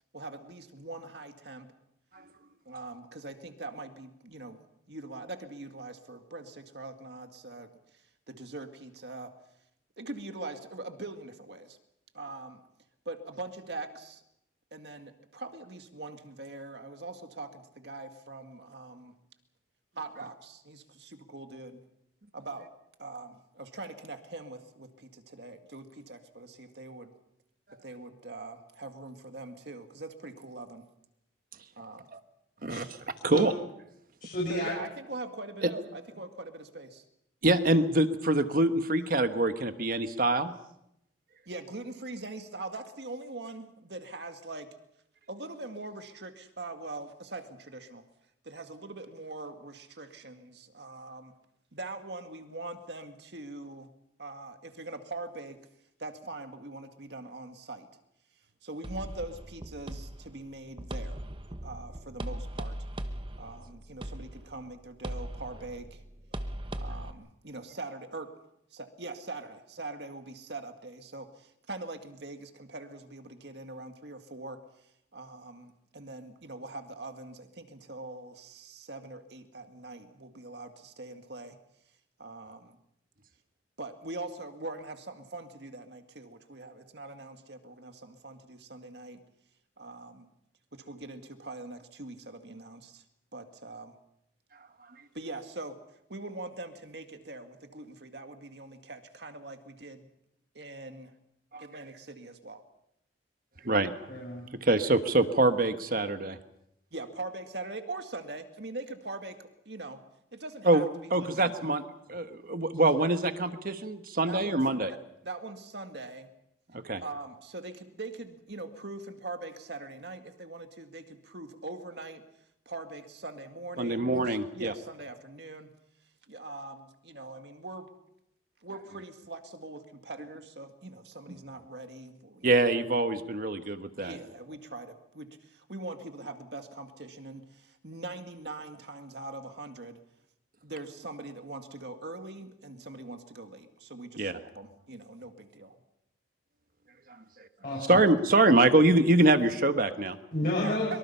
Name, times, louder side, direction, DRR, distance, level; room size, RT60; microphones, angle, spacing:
voice 1, 0.1-1.7 2.7-4.6 4.9-9.3 10.0-11.8 12.1-12.6 13.1-14.2 14.7-19.2 20.0-21.8 22.3-22.7 23.0-27.1 27.8-30.9 31.8-32.1 34.5-37.0 41.5-44.7 45.3-48.0 48.4-51.3 51.7-53.9 54.2-55.6 56.0-57.9 58.6-61.2 61.6-62.8 63.4-66.0 66.8-68.3 68.7-74.6 75.1-81.6 82.2-82.8 83.8-89.2 89.8-90.3 90.7-93.0 93.3-93.9 95.1-95.8 96.1-100.1 100.5-101.2 101.6-102.6 106.9-110.0 110.3-111.5 114.3-116.3 117.0-122.2 122.7-125.7 126.3-127.9 128.6-132.7 133.9-140.0 140.6-145.8 147.7-147.9 150.6-151.0, right 2 dB, 65° right, 7 dB, 2.0 m, -42 dB
voice 2, 34.2-34.7 104.1-104.5 147.6-148.0 150.3-151.0, left 1 dB, 50° left, -4 dB, 6.2 m, -30 dB
voice 3, 37.4-40.5 101.5-101.6 103.6-103.9 104.6-106.4 110.6-110.8 111.1-111.8 112.1-114.9 116.8-117.0 123.8-124.7 131.3-131.4 132.4-134.2 144.2-144.3 147.9-150.2, right 2 dB, 50° right, 10 dB, 1.3 m, -24 dB
sound 1, 58.8-67.1, right 1 dB, 30° right, 1.0 m, -39 dB
24.0 x 23.5 x 5.7 m, 0.78 s
head